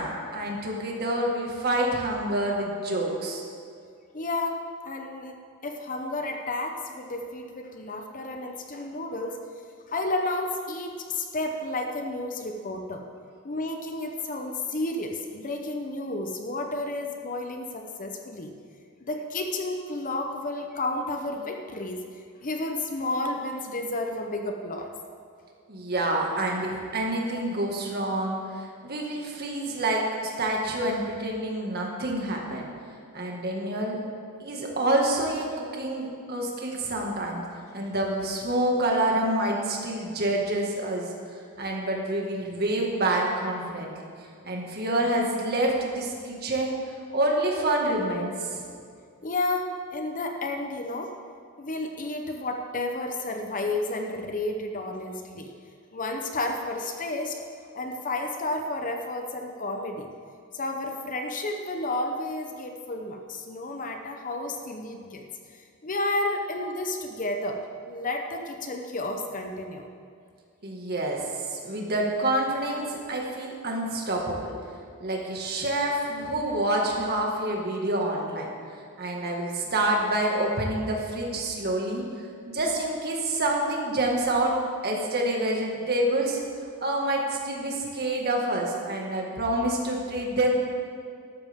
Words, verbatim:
and together we fight hunger with jokes. Yeah, and if hunger attacks, we defeat with laughter and instant noodles. I'll announce each step like a news reporter, making it sound serious. Breaking news, water is boiling successfully. The kitchen clock will count our victories. Even small wins deserve a big applause. Yeah, and if anything goes wrong, we will freeze like statue and pretending nothing happened. And Daniel is also a cooking uh, skill sometimes, and the smoke alarm might still judges us, and but we will wave back confidently. And fear has left this kitchen, only fun remains. Yeah, in the end, you know, we'll eat whatever survives and rate it honestly. One star for taste and five star for efforts and comedy. So our friendship will always get full marks, no matter how silly it gets. We are in this together. Let the kitchen chaos continue. Yes, with that confidence, I feel unstoppable, like a chef who watched half a video online. And I will start by opening the fridge slowly, just in case something jumps out. Yesterday, vegetables uh, might still be scared of us, and I promise to treat them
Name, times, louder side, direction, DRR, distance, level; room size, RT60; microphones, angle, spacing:
voice 1, 0.0-3.4 25.7-30.1 30.4-32.7 33.1-34.0 34.4-37.4 37.7-41.1 41.6-43.9 44.4-46.7 47.1-48.7 70.6-74.6 75.0-78.5 79.0-82.3 82.5-86.4 86.8-90.5, right 1 dB, 45° right, -1 dB, 1.9 m, -27 dB
voice 2, 4.1-5.4 5.6-9.4 9.9-13.1 13.4-18.5 19.0-22.0 22.4-24.9 49.2-51.1 51.6-55.5 55.9-57.4 57.7-60.1 60.5-65.2 65.5-69.9, left 2 dB, 40° left, 3 dB, 0.8 m, -31 dB
13.0 x 12.5 x 3.7 m, 2.3 s
head